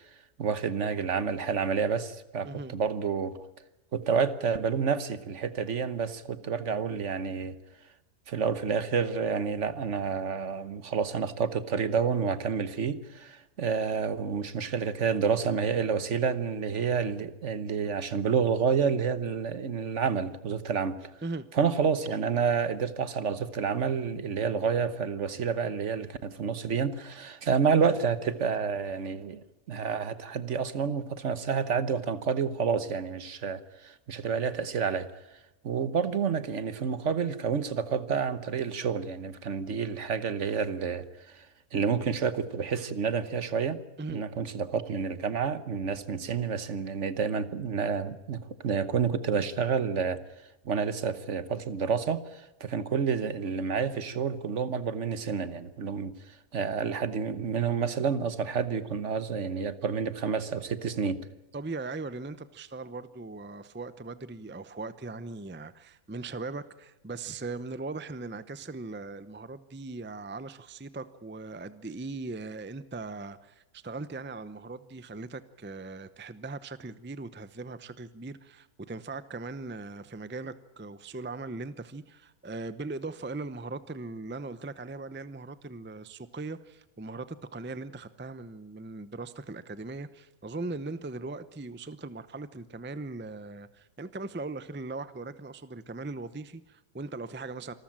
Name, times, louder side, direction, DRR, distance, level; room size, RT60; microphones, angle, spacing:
voice 1, 0.4-3.5 3.9-7.5 8.3-21.1 21.5-35.1 35.6-41.5 41.7-43.8 44.1-50.2 50.6-56.1 56.5-61.2, right 6 dB, 60° right, 13 dB, 1.3 m, -29 dB
voice 2, 2.4-2.7 21.2-21.4 44.0-44.2 61.5-97.7, right 3 dB, 10° right, 14 dB, 0.6 m, -39 dB
26.5 x 13.5 x 8.9 m, 0.98 s
omnidirectional pair, 1.5 m